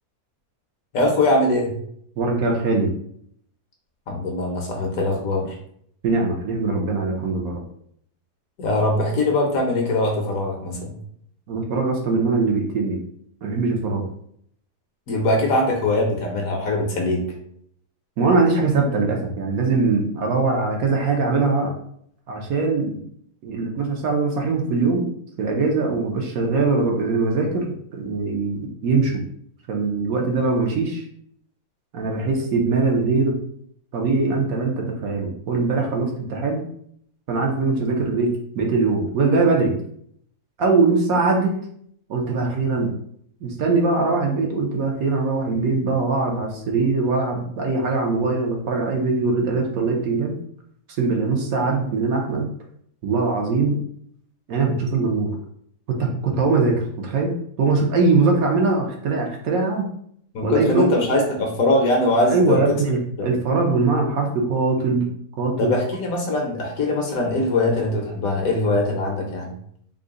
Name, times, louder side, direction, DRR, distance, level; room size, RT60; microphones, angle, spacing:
voice 1, 0.9-1.7 4.1-5.6 8.6-10.9 15.1-17.2 60.3-62.6 63.2-63.3 65.6-69.5, left 2 dB, 65° left, 0 dB, 1.2 m, -22 dB
voice 2, 2.2-2.9 6.0-7.5 11.5-13.0 13.4-14.0 18.2-21.7 22.3-23.0 23.4-25.1 25.4-29.1 29.7-31.0 31.9-33.3 33.9-36.6 37.3-39.7 40.6-41.5 42.1-42.9 43.4-50.3 51.0-52.5 53.0-53.8 54.5-55.3 56.0-57.3 57.6-59.9 60.4-60.8 62.3-65.0 65.4-65.7, right 3 dB, 65° right, 0 dB, 1.1 m, -21 dB
3.8 x 2.1 x 3.6 m, 0.65 s
omnidirectional pair, 1.7 m